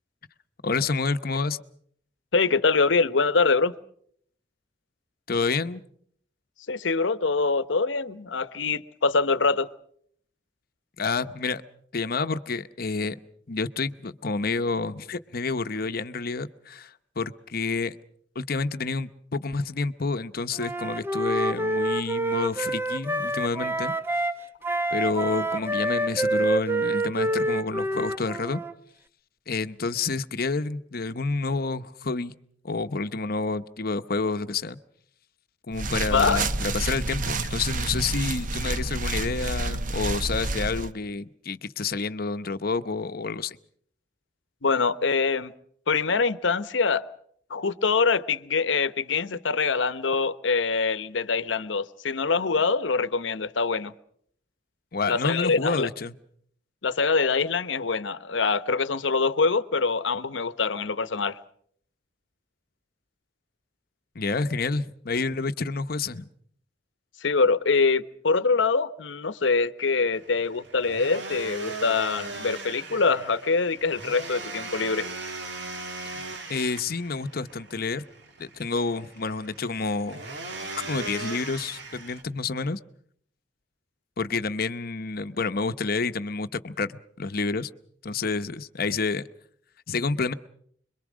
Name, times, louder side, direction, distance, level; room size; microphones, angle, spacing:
voice 1, 0.6-1.6 5.3-5.8 11.0-11.6 11.9-13.2 13.5-18.0 18.3-23.9 24.9-28.6 29.5-32.3 32.6-34.8 35.7-43.6 54.9-56.2 64.1-66.3 76.1-76.2 76.5-78.0 78.4-80.2 80.8-82.8 84.2-87.7 88.0-89.3 89.9-90.3, left 4 dB, 55° left, 0.9 m, -29 dB
voice 2, 2.3-3.7 6.7-9.7 36.1-36.4 44.6-45.5 45.9-47.0 47.5-53.9 55.1-55.9 56.8-61.4 67.2-75.1, left 4 dB, 85° left, 0.9 m, -24 dB
Wind instrument woodwind instrument, 20.6-24.4 24.6-28.7, right 1 dB, 10° right, 0.9 m, -27 dB
sound 1, 35.7-40.9, right 2 dB, 45° right, 1.0 m, -29 dB
sound 2, 70.1-82.2, right 3 dB, 70° right, 3.1 m, -39 dB
26.0 x 23.0 x 6.2 m
head